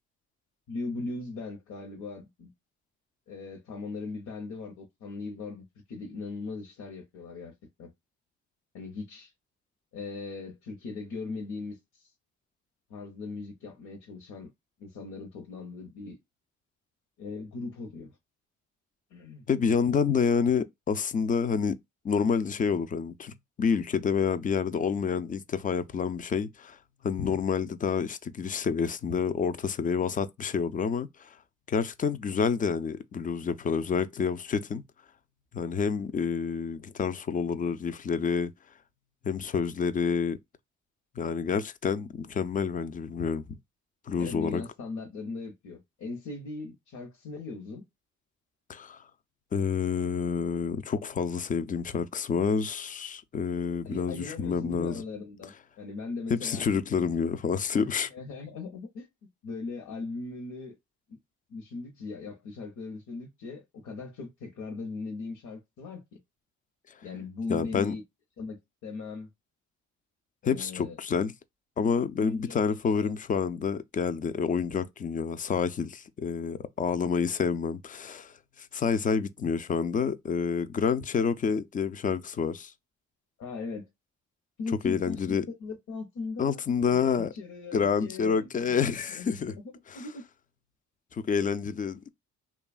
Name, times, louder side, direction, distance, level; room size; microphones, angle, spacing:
voice 1, 0.7-2.5 3.3-7.5 7.8-7.9 8.7-9.3 9.9-12.1 12.9-14.5 14.8-16.2 17.2-18.2 19.1-19.5 44.2-47.8 53.8-56.6 57.8-59.1 59.4-60.7 61.1-61.2 61.5-66.2 67.0-68.0 68.4-69.3 70.4-71.0 72.2-73.1 83.4-83.9 84.6-85.2 85.6-86.6 86.9-90.2, left 3 dB, 70° left, 0.9 m, -39 dB
voice 2, 19.5-21.8 22.0-26.8 27.0-31.4 31.7-34.8 35.5-38.5 39.2-40.4 41.2-43.6 44.1-44.6 48.7-49.0 49.5-55.0 56.3-58.1 67.5-68.0 70.4-71.3 71.8-82.7 84.8-85.5 86.4-87.3 87.7-89.5 89.9-90.1 91.1-92.1, left 6 dB, 30° left, 0.4 m, -28 dB
2.8 x 2.3 x 2.3 m
cardioid pair, 90°, 30 cm